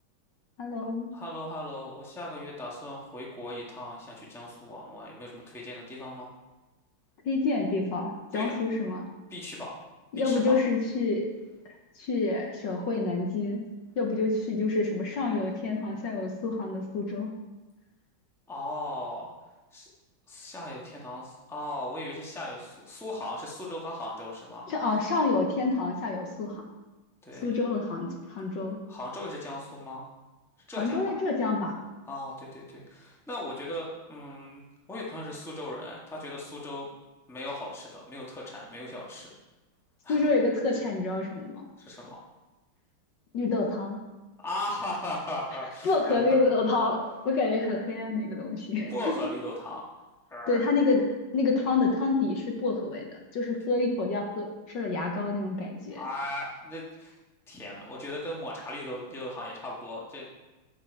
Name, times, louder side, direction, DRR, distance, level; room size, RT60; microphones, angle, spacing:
voice 1, 0.6-1.1 7.2-9.0 10.1-11.3 12.0-13.6 13.9-17.3 24.7-26.6 27.4-28.8 30.8-31.8 40.1-41.6 43.3-44.0 45.8-49.1 50.5-51.0 51.3-56.0, left 3 dB, 65° left, 1 dB, 1.7 m, -28 dB
voice 2, 1.1-6.3 8.3-8.4 9.3-9.8 10.2-10.6 18.5-19.3 19.7-19.9 20.3-24.6 27.2-27.5 28.9-30.1 30.7-31.2 32.1-36.9 37.3-39.3 40.0-40.3 41.8-42.2 44.4-46.4 48.9-49.8 50.3-50.6 55.9-57.2 57.5-60.3, left 1 dB, ahead, -3 dB, 1.3 m, -38 dB
8.6 x 7.0 x 4.6 m, 1.1 s
omnidirectional pair, 2.3 m